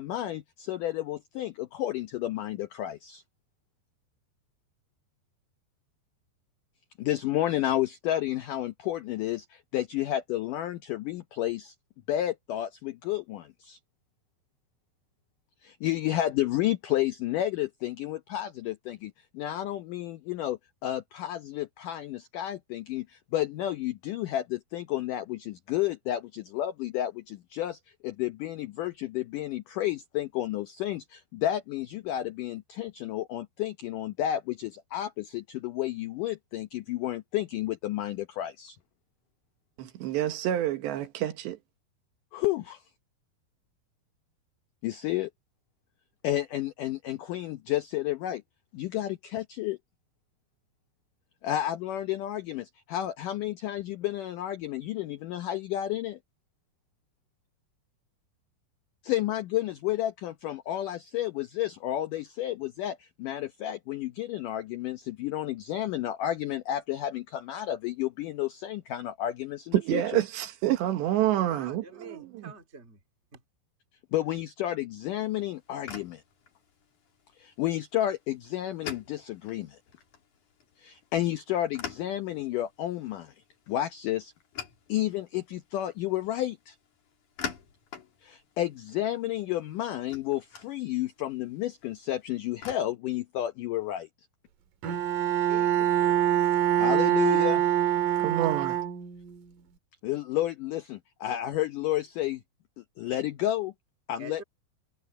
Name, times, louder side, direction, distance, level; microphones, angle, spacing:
voice 1, 0.0-3.2 7.0-11.7 12.1-13.8 15.6-38.8 42.3-42.8 44.8-45.3 46.2-48.4 48.7-49.8 51.4-56.2 59.0-70.0 74.1-76.2 77.4-79.8 80.8-83.3 83.7-84.3 84.9-86.8 88.2-94.1 96.8-97.6 100.0-102.4 103.0-103.7 104.1-104.4, left 13 dB, 90° left, 1.8 m, -31 dB
voice 2, 39.8-41.6 69.7-72.5 98.2-98.8, right 13 dB, 80° right, 3.8 m, -28 dB
voice 3, 71.5-73.0 73.3-73.4 95.5-96.2 104.2-104.4, right 3 dB, 25° right, 1.6 m, -46 dB
sound 1, 75.2-92.8, left 7 dB, 50° left, 4.2 m, -46 dB
Bowed string instrument, 94.8-99.4, right 11 dB, 60° right, 2.8 m, -25 dB
omnidirectional pair, 5.0 m